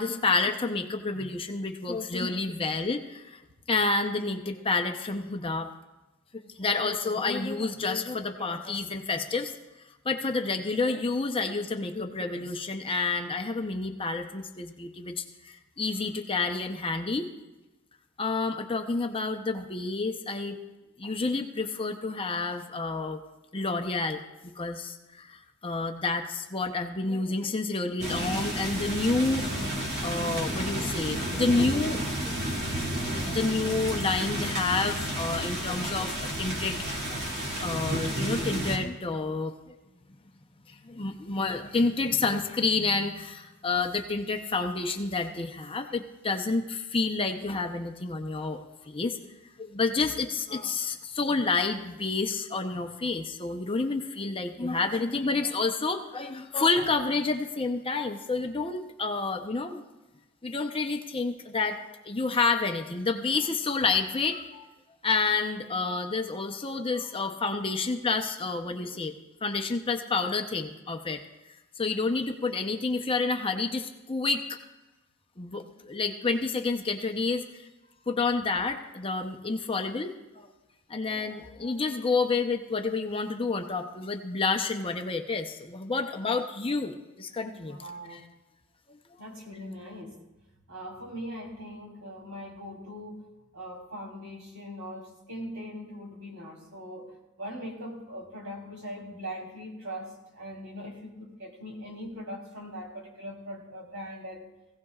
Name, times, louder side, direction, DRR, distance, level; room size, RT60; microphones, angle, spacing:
voice 1, 0.0-3.4 3.7-5.7 6.3-9.5 10.0-17.3 18.2-20.6 21.0-23.2 23.5-32.3 33.2-37.3 37.6-39.6 40.7-48.6 48.9-49.3 49.6-59.8 60.4-61.8 62.0-64.6 65.0-69.1 69.4-71.2 71.8-74.6 75.4-77.7 78.1-80.5 80.9-87.8 88.1-88.2, left 3 dB, 25° left, 5 dB, 0.8 m, -29 dB
sound 1, 28.0-38.8, right 1 dB, 50° right, 2.4 m, -31 dB
voice 2, 87.6-88.3 89.2-90.2 90.7-93.3 93.5-104.5, equal, 70° right, -1 dB, 3.5 m, -41 dB
19.5 x 16.5 x 2.4 m, 1.0 s
head